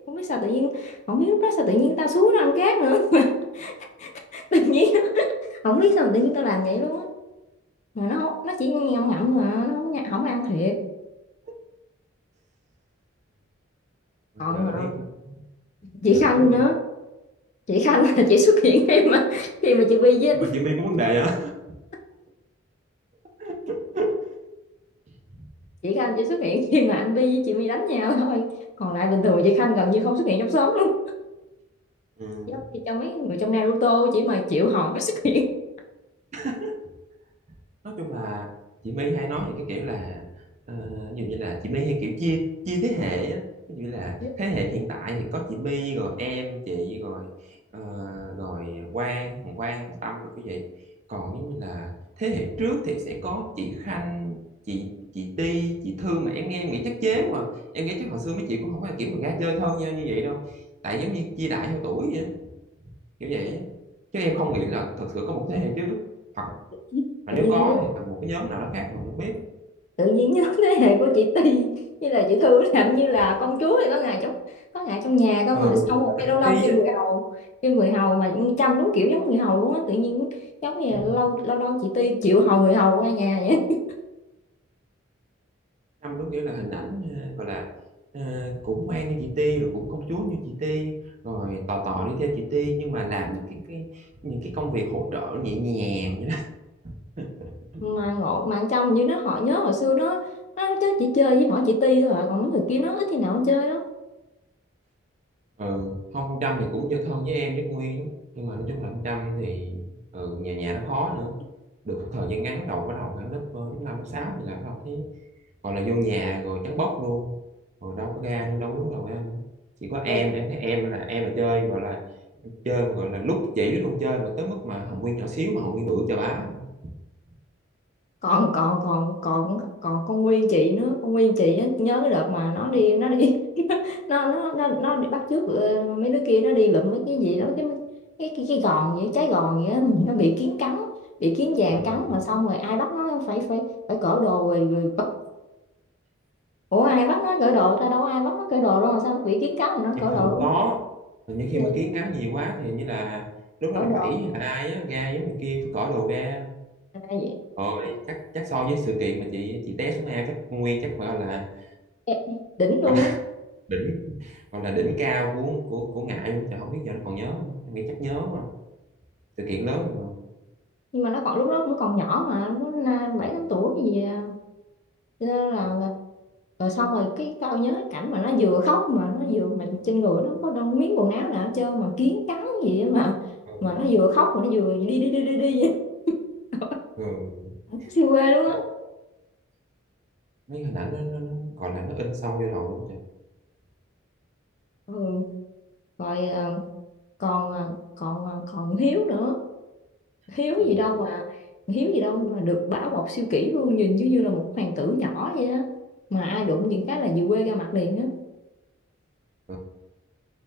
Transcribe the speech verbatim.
Không biết sao tự nhiên, không biết lúc đó sao tự nhiên tao xuống nó ăn cát nữa. Tự nhiên không biết sao tự nhiên tao làm vậy luôn á. Mà nó nó chỉ ngậm ngậm mà nó không, không ăn thiệt. Còn chị Khanh nữa, chị Khanh là chị xuất hiện khi mà khi mà chị Bi với chị Bi có vấn đề hả? Chị Khanh chỉ xuất hiện khi mà anh Bi với chị Bi đánh nhau thôi, còn lại bình thường chị Khanh gần như không xuất hiện trong xóm luôn. Ừ. Thì cho mấy người trong Naruto chỉ mà chịu hòn mới xuất hiện. Nói chung là chị My hay nói cái kiểu là uh, như vậy là chị My hay kiểu chia chia thế hệ á, như là thế hệ hiện tại thì có chị My rồi em chị rồi uh, rồi Quang Quang Tâm rồi cái gì, còn như là thế hệ trước thì sẽ có chị Khanh, chị chị Ti, chị Thương, mà em nghe em nghĩ chắc chế mà em nghĩ chắc hồi xưa mấy chị cũng không phải kiểu mà ra chơi thân nhau như vậy đâu, tại giống như chia đại theo tuổi vậy kiểu vậy, chứ em không nghĩ là thật sự có một thế hệ trước, hoặc mà nếu có thì là một cái nhóm nào đó khác mà không biết. Tự nhiên nhóm thế hệ của chị Ti như là chị Thư làm như là công chúa thì có ngày trong có ngày trong nhà có người sau một cái lâu lâu như người hầu như người hầu mà chăm đúng kiểu giống người hầu luôn á, tự nhiên giống như là lâu lâu lâu chị Ti chịu hầu người hầu qua nhà vậy. Chăm đúng kiểu là hình ảnh gọi là uh, cũng ngoan như chị Ti rồi cũng công chúa như chị Ti rồi tò tò đi theo chị Ti, nhưng mà làm những cái, cái những cái công việc hỗ trợ nhẹ nhàng vậy đó. Mà ngộ mà trong như nó họ nhớ hồi xưa nó nó chứ chỉ chơi với mỗi chị Ti thôi à, còn mấy người kia nó ít khi nào không chơi đó. Ừ, không Trâm thì cũng chơi thân với em với Nguyên, nhưng mà nói chung là Trâm thì ừ, nhà nhà nó khó nữa, được một thời gian ngắn đầu bắt đầu cả lớp năm lớp sáu thì làm không thấy, còn là vô nhà rồi trắng bóc luôn, rồi đâu có ra đâu lúc đâu em, chỉ có em em thấy em là em là chơi gọi là chơi gọi là lúc chỉ luôn chơi mà tới mức mà Hồng Nguyên nhỏ xíu mà Hồng Nguyên bự cho bá. còn còn còn còn còn con Nguyên chị nữa, con Nguyên chị á, nhớ cái đợt mà nó đi nó đi nó nó nó nó đi bắt trước mấy đứa kia, nó đi lụm mấy cái gì đó cái cái cái, cái gòn vậy, trái gòn vậy, nó bị kiến cắn, bị kiến vàng cắn mà xong rồi ai bắt nó phải phải phải cởi đồ rồi rồi bắt. Ủa ai bắt nó cởi đồ, ta đâu ai bắt nó cởi đồ đâu mà sao bị kiến cắn mà nó cởi đồ? Có, nhưng khi mà kiến cắn nhiều quá thì như là lúc đó bảy là ai á ra với người kia cởi đồ ra. Ai vậy? Ờ, chắc chắc so với sự kiện mà chị chị té xuống em chắc Nguyên chắc gọi là đỉnh luôn á. Đỉnh, còn là đỉnh cao của của của ngại luôn, không biết giờ nó còn nhớ, em nghĩ chắc nhớ mà. Sự kiện lớn mà. Nhưng mà nó còn lúc đó cũng còn nhỏ mà, nó bảy tám tuổi cái gì à. Cho nên là, là rồi xong rồi cái tao nhớ cảnh mà nó vừa khóc mà nó vừa mà trên người nó có đâu miếng quần áo nào hết trơn mà kiến cắn gì mà mà nó vừa khóc mà nó vừa đi đi đi đi đi vậy. Ừ. Siêu quê luôn á. Mấy hình ảnh nó, nó gọi là nó in sâu vô đầu luôn chứ. Ừ. Rồi còn còn còn Hiếu nữa. Hiếu gì đâu mà Hiếu gì đâu mà được bảo bọc siêu kỹ luôn, nhìn chứ như là một hoàng tử nhỏ vậy á, mà ai đụng những cái là về quê ra mặt liền á. Ừ.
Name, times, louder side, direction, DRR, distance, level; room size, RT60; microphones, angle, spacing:
voice 1, 0.1-3.7 4.0-5.3 5.6-7.1 8.0-10.8 14.4-14.9 15.9-16.7 17.7-20.5 25.8-28.5 28.8-30.9 32.5-32.6 32.9-35.5 44.2-44.3 66.9-67.8 70.0-71.7 72.0-74.4 74.7-77.2 77.6-80.4 80.6-83.8 97.8-100.2 100.6-103.8 120.1-120.2 128.2-137.8 138.2-140.9 141.2-145.1 146.7-150.5 151.5-151.8 153.7-154.1 157.1-157.3 162.1-163.2 170.9-174.4 175.2-175.9 176.6-183.2 183.6-185.8 186.5-186.7 187.7-188.6 194.9-195.3 196.0-196.7 197.2-199.4 200.3-201.2 201.7-205.7 206.1-208.1, left 2 dB, 35° left, 3 dB, 0.3 m, -22 dB
voice 2, 14.4-15.4 16.1-16.6 20.3-21.5 23.4-24.3 25.3-25.4 32.2-32.6 36.3-36.7 37.8-38.5 38.8-40.2 40.7-43.4 43.7-47.3 47.7-50.6 51.1-51.9 52.2-54.4 54.7-54.9 55.1-57.5 57.7-60.4 60.8-62.3 63.2-63.6 64.1-66.0 66.3-66.5 67.3-69.3 75.5-76.1 76.4-76.7 80.9-81.1 86.0-87.7 88.1-90.9 91.2-96.5 96.8-97.8 105.6-108.1 108.4-109.8 110.1-111.4 111.8-115.1 115.6-117.4 117.8-119.4 119.8-122.0 122.4-126.7 141.9-142.0 150.0-150.8 151.3-153.2 153.6-156.5 157.6-161.4 162.9-163.2 163.7-168.5 169.4-170.1 175.6-175.8 183.5-183.7 187.0-187.5 190.5-192.8 200.6-200.9 209.5-209.6, right 1 dB, 35° right, 2 dB, 0.4 m, -28 dB
3.6 x 3.1 x 2.7 m, 1.0 s
head